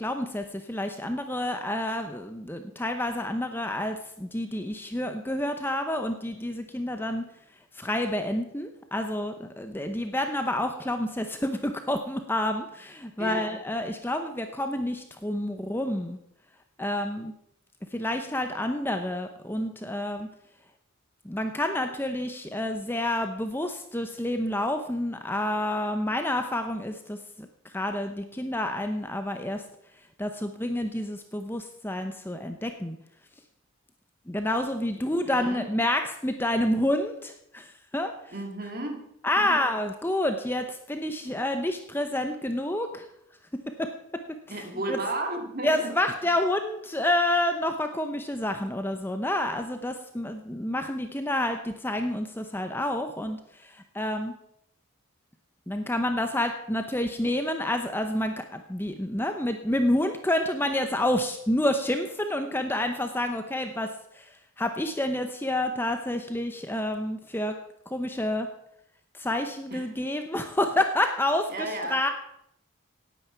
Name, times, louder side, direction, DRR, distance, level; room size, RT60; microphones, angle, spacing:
voice 1, 0.0-7.3 7.7-16.2 16.8-17.3 17.9-20.3 21.2-29.6 30.2-33.0 34.3-38.1 39.2-43.1 43.8-43.9 44.5-44.6 44.9-45.0 45.6-54.3 55.7-64.3 64.6-67.6 67.9-68.5 69.1-72.1, left 1 dB, 10° left, 6 dB, 0.8 m, -29 dB
voice 2, 13.2-13.6 35.0-35.7 38.3-39.1 39.4-39.7 44.5-46.0 69.7-69.9 71.5-72.1, right 2 dB, 45° right, 4 dB, 2.3 m, -34 dB
17.0 x 9.3 x 5.7 m, 0.77 s
head